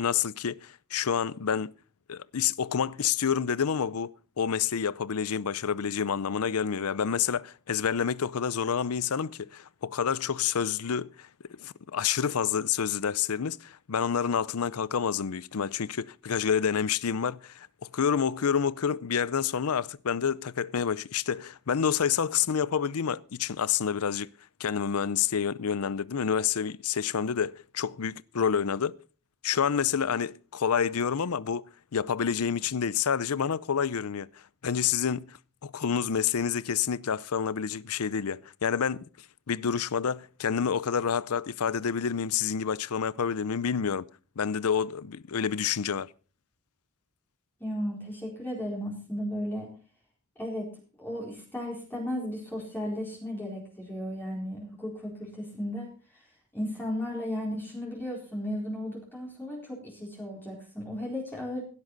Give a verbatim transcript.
Nasıl ki şu an ben e, is- okumak istiyorum dedim ama bu o mesleği yapabileceğim, başarabileceğim anlamına gelmiyor. Ya ben mesela ezberlemekte o kadar zorlanan bir insanım ki o kadar çok sözlü, e, f- aşırı fazla sözlü dersleriniz. Ben onların altından kalkamazdım büyük ihtimal. Çünkü birkaç kere denemişliğim var. Okuyorum, okuyorum, okuyorum. Bir yerden sonra artık bende tak etmeye başlıyor. İşte ben de o sayısal kısmını yapabildiğim için aslında birazcık kendimi mühendisliğe yön- yönlendirdim. Üniversite seçmemde de çok büyük rol oynadı. Şu an mesela hani kolay diyorum ama bu yapabileceğim için değil. Sadece bana kolay görünüyor. Bence sizin okulunuz, mesleğiniz de kesinlikle hafife alınabilecek bir şey değil ya. Yani ben bir duruşmada kendimi o kadar rahat rahat ifade edebilir miyim? Sizin gibi açıklama yapabilir miyim bilmiyorum. Bende de o öyle bir düşünce var. Ya teşekkür ederim aslında böyle evet o ister istemez bir sosyalleşme gerektiriyor yani hukuk fakültesinde insanlarla yani şunu biliyorsun mezun olduktan sonra çok iç içe olacaksın. O hele ki ağır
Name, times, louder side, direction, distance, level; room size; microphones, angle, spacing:
voice 1, 0.0-1.7 2.1-11.3 11.6-17.7 17.9-24.3 24.6-29.0 29.4-31.6 31.9-34.3 34.6-39.0 39.5-44.1 44.4-46.1, left 7 dB, 85° left, 0.6 m, -28 dB
voice 2, 47.6-49.7 50.4-50.7 51.0-55.9 56.5-61.6, equal, 10° left, 4.2 m, -35 dB
17.0 x 12.0 x 4.0 m
head